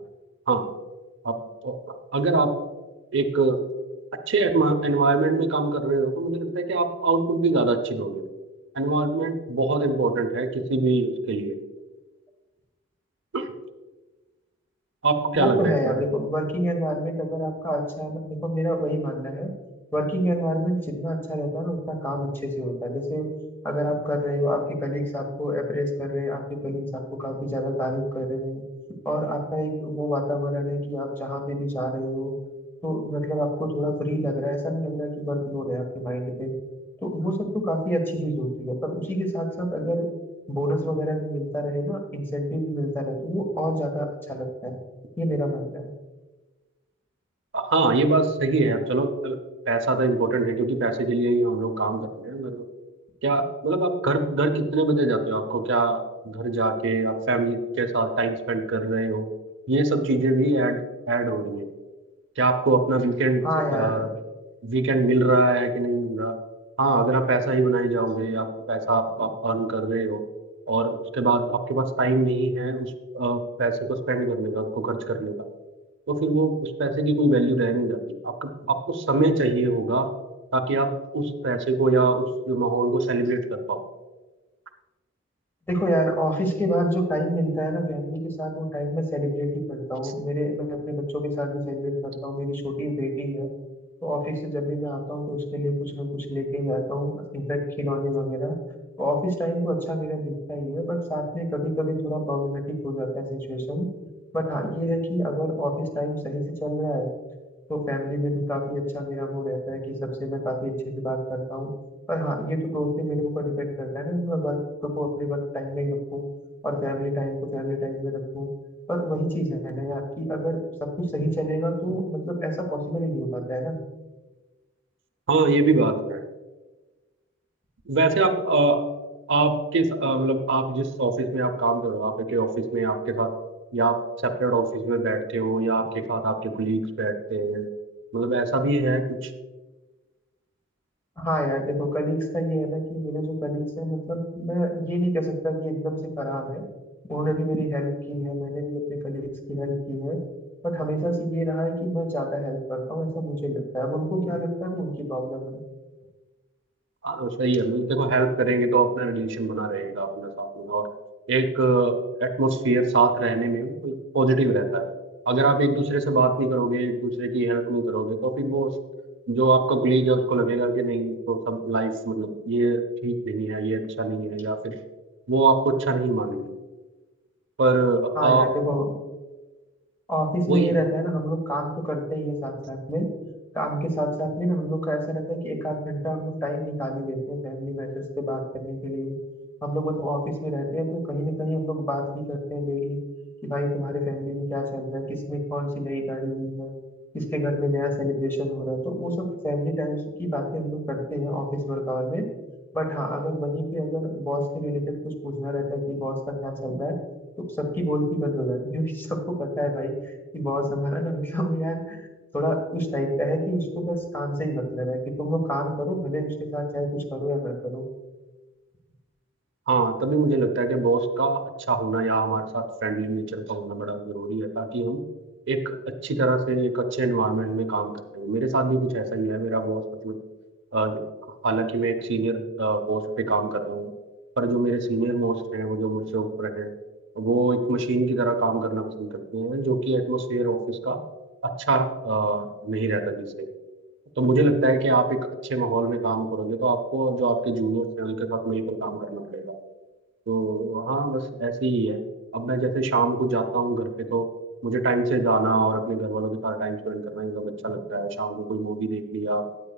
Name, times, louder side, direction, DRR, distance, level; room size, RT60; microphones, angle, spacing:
voice 1, 1.6-2.5 3.1-3.6 4.3-8.2 8.7-11.6 13.3-13.5 15.0-16.1 47.5-49.4 49.7-52.6 53.2-59.3 59.7-60.8 61.1-61.7 62.4-64.1 64.6-66.3 66.8-70.2 70.7-75.4 76.1-80.1 80.5-83.8 125.3-126.2 127.9-128.8 129.3-133.3 133.7-137.7 138.1-139.3 157.0-160.9 161.3-164.9 165.3-168.7 169.3-174.7 175.3-176.5 177.6-178.5 180.5-180.8 219.7-225.0 225.5-225.8 226.0-230.2 230.7-231.0 231.4-233.9 234.4-236.7 237.2-241.0 241.4-243.5 244.2-245.2 245.5-249.5 250.3-252.0 252.3-254.3 254.6-259.4, right 3 dB, 65° right, 6 dB, 0.8 m, -24 dB
voice 2, 15.3-19.5 19.9-23.3 23.6-28.6 29.0-32.3 32.8-36.5 37.0-40.1 40.5-44.8 45.2-45.9 63.4-64.1 85.7-93.5 94.0-98.5 99.0-103.9 104.3-107.1 107.7-111.7 112.1-116.2 116.6-118.5 118.9-123.8 141.2-146.6 147.1-150.2 150.6-155.6 178.1-179.0 180.1-183.1 183.5-189.2 189.6-193.0 193.4-196.7 197.1-202.3 202.7-206.9 207.4-209.9 210.3-212.0 212.3-217.8, equal, 10° left, 3 dB, 1.4 m, -28 dB
14.0 x 9.1 x 2.3 m, 1.2 s
head